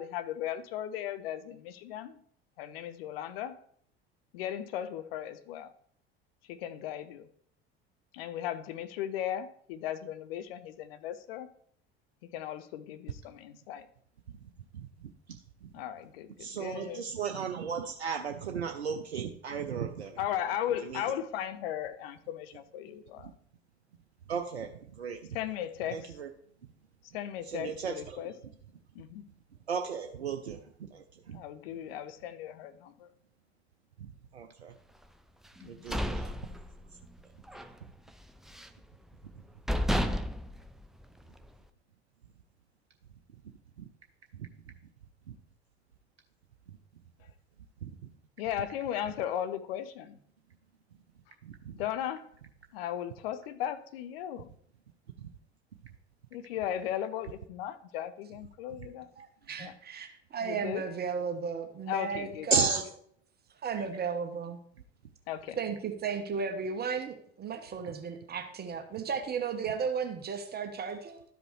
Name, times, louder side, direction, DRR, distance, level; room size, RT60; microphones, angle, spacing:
voice 1, 0.0-2.2 2.6-3.6 4.3-5.7 6.5-7.3 8.1-11.5 12.3-13.9 15.7-17.0 20.2-23.3 25.3-26.1 27.1-28.3 28.9-29.2 31.3-33.1 35.6-35.9 48.4-50.2 51.7-52.3 52.7-54.5 56.3-59.1 59.6-59.7 60.4-60.8 61.9-62.5 65.3-65.6, left 11 dB, 65° left, 12 dB, 0.7 m, -36 dB
voice 2, 14.7-15.7 16.4-20.2 20.8-21.0 24.3-24.7 25.0-25.2 25.9-26.3 27.5-28.2 29.7-31.4 34.0-34.7 35.7-36.3 37.5-37.6 39.7-39.8 43.8-43.9 44.4-44.5 45.3-45.4 47.8-48.1 51.4-51.7 55.2-55.3 62.5-62.8, right 5 dB, 85° right, 4 dB, 0.6 m, -35 dB
sound 1, 35.6-37.1 37.5-37.7 38.1-38.8 39.3-39.4 39.7-41.5, equal, ahead, 0.4 m, -32 dB
voice 3, 59.2-62.8 63.5-64.6 65.6-71.2, right 6 dB, 30° right, 6 dB, 1.1 m, -35 dB
12.5 x 5.0 x 3.2 m, 0.63 s
figure-of-eight pair, 65°, 31 cm